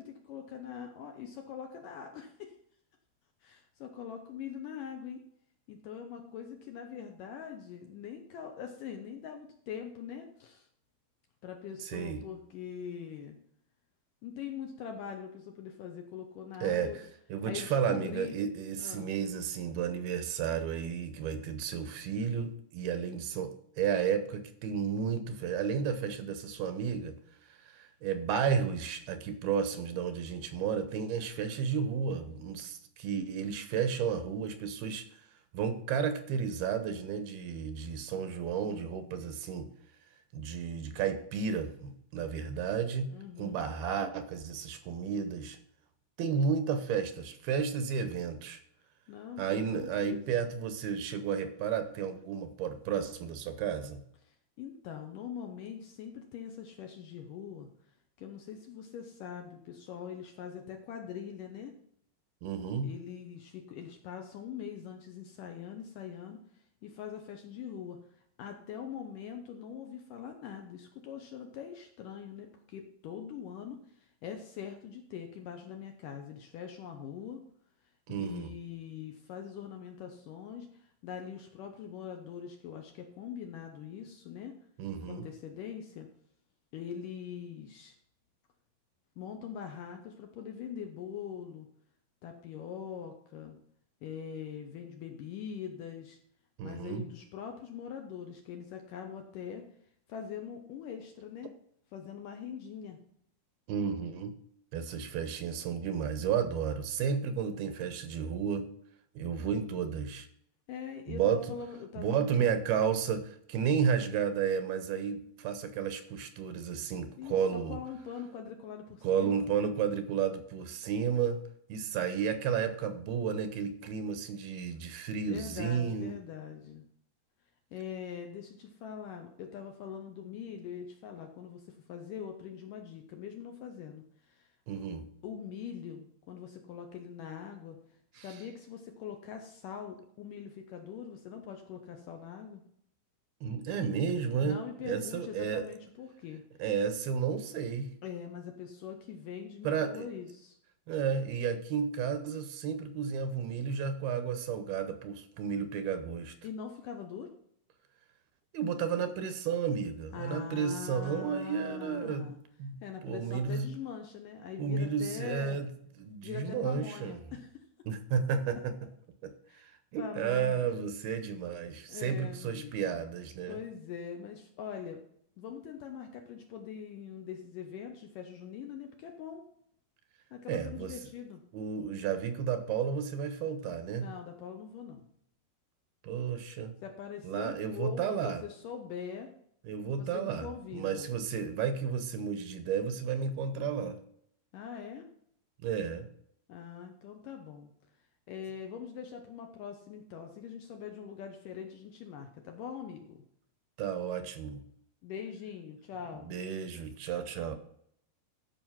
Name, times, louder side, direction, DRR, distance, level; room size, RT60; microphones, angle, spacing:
voice 1, 0.0-2.5 3.4-5.2 5.7-10.7 11.4-13.4 14.2-17.0 17.5-18.3 18.8-19.1 43.1-43.6 49.1-50.4 54.3-57.7 58.2-61.7 62.8-68.0 68.4-77.4 78.1-84.6 85.1-86.1 86.7-87.9 89.2-91.7 92.2-93.6 94.0-96.2 96.6-99.7 100.1-101.5 101.9-103.0 110.7-112.5 117.2-119.5 125.3-126.8 127.7-134.5 135.2-137.8 138.1-142.6 144.4-146.4 148.0-150.6 156.4-157.3 160.1-162.4 162.8-165.6 166.2-167.6 169.5-169.7 170.0-170.7 171.9-173.0 173.5-175.0 175.4-179.5 180.3-181.4 184.0-185.1 186.8-189.3 190.0-191.1 194.5-195.1 196.5-197.7 198.3-203.2 205.0-206.4, left 8 dB, 70° left, 4 dB, 2.1 m, -43 dB
voice 2, 11.8-12.3 16.6-16.9 17.3-27.2 27.6-35.0 35.5-39.7 40.3-43.1 43.4-45.6 46.2-48.6 49.4-54.0 62.4-62.9 78.1-78.5 84.8-85.3 96.6-97.0 103.7-104.4 104.7-108.7 109.2-110.3 111.1-111.4 112.0-117.8 119.0-121.4 121.7-126.2 134.7-135.1 138.2-138.3 143.4-145.7 146.6-147.9 149.6-150.1 150.9-156.3 158.5-162.3 162.6-163.7 164.6-165.7 166.0-167.2 167.9-168.8 169.2-169.3 169.9-173.6 180.5-180.9 181.5-184.1 186.0-186.7 187.2-188.4 189.7-194.0 195.6-196.1 203.8-204.6 206.2-207.6, right 7 dB, 75° right, 10 dB, 2.6 m, -32 dB
13.0 x 5.4 x 5.6 m, 0.69 s
omnidirectional pair, 4.6 m